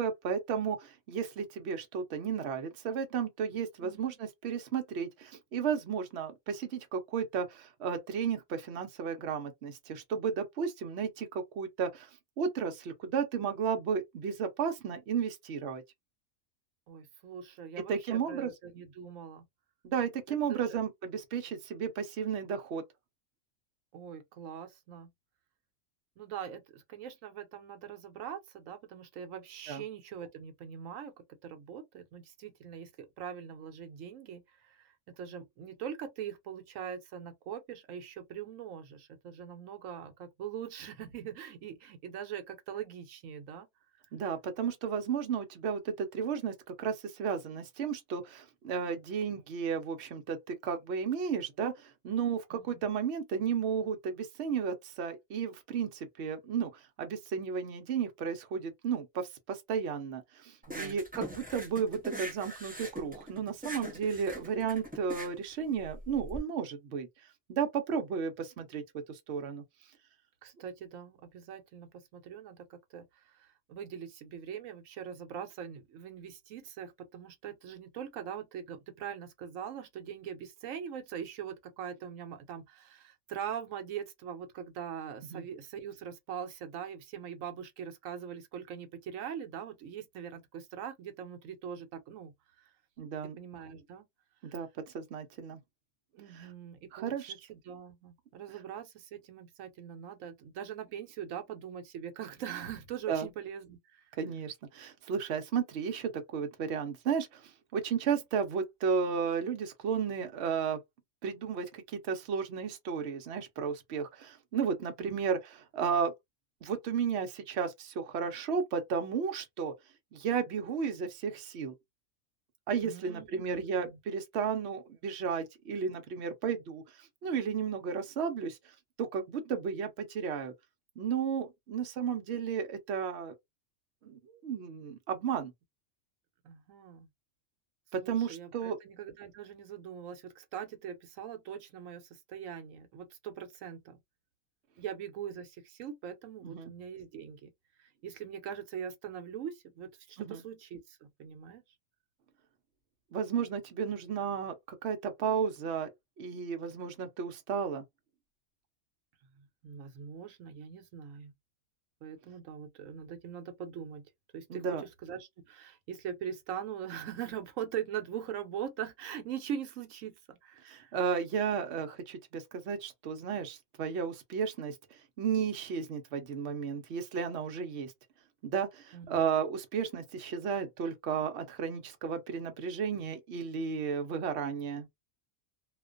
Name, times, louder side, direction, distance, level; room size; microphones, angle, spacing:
voice 1, 0.0-12.1 12.4-15.8 17.9-18.5 19.8-22.8 29.7-29.8 44.1-67.1 67.5-68.8 69.1-69.6 85.3-85.4 93.0-93.4 94.5-95.6 96.3-96.5 96.9-97.3 103.1-103.3 104.2-110.8 111.2-116.1 116.6-119.7 120.1-121.7 122.7-126.8 127.2-128.6 129.0-130.5 131.0-133.4 134.0-135.5 137.9-138.8 146.4-146.7 150.2-150.4 153.1-155.9 156.2-157.8 164.5-164.8 170.7-174.8 175.2-177.9 178.4-184.9, right 7 dB, 65° right, 0.9 m, -33 dB
voice 2, 3.8-4.1 16.9-19.4 20.3-20.8 23.9-25.1 26.2-31.1 31.4-43.7 52.5-52.8 60.7-61.0 70.4-92.3 93.4-94.0 94.4-94.5 96.1-104.0 115.0-115.2 122.8-124.0 136.4-137.1 138.0-144.0 144.8-147.5 147.8-151.6 159.4-161.3 162.0-164.1 164.3-170.9 178.9-179.3, right 8 dB, 85° right, 1.0 m, -42 dB
sound 1, 60.6-66.4, right 1 dB, 15° right, 0.3 m, -42 dB
2.4 x 2.2 x 2.4 m
omnidirectional pair, 1.3 m